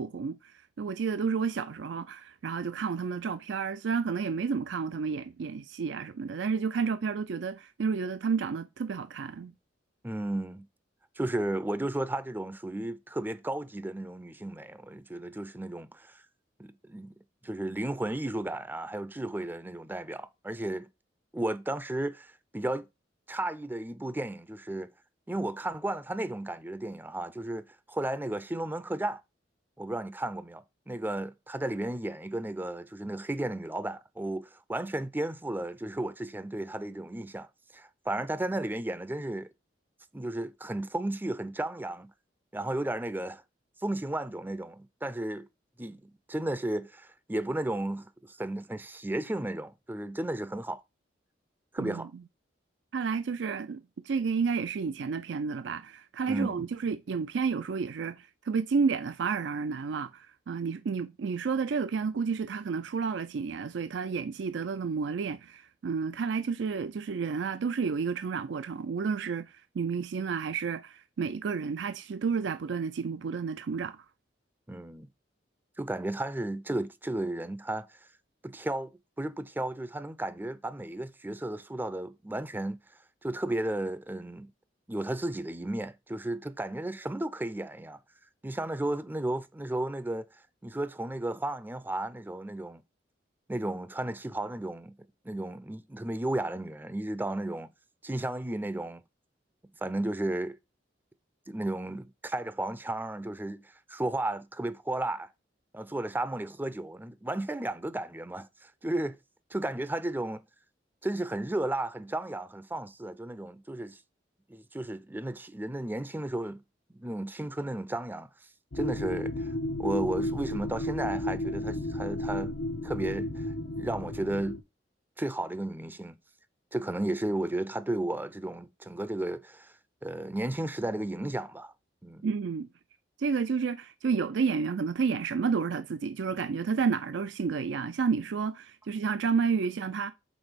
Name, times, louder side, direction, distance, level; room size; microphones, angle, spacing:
voice 1, 0.0-9.5 51.8-52.2 52.9-74.0 132.2-132.7 133.2-140.1, right 5 dB, 75° right, 0.4 m, -31 dB
voice 2, 10.0-10.7 11.2-16.2 16.6-17.1 17.4-20.9 21.3-22.9 23.3-24.9 25.3-29.2 29.8-37.5 37.7-39.5 40.1-42.1 42.5-43.4 43.8-45.5 45.8-50.8 51.7-52.1 56.3-56.7 74.7-75.1 75.8-78.0 78.4-78.9 79.2-82.8 83.2-84.5 84.9-88.0 88.4-90.3 90.6-92.8 93.5-95.0 95.2-97.7 98.0-99.0 99.8-100.6 101.5-105.3 105.7-109.2 109.5-110.4 111.0-114.0 114.5-116.6 116.9-118.3 118.7-119.5 119.8-122.5 122.8-123.5 123.8-124.6 125.2-126.2 126.7-129.7 130.0-131.7 132.0-132.2, right 1 dB, 10° right, 0.5 m, -34 dB
sound 1, 118.7-124.6, left 1 dB, 85° left, 0.9 m, -33 dB
6.2 x 4.0 x 5.0 m
head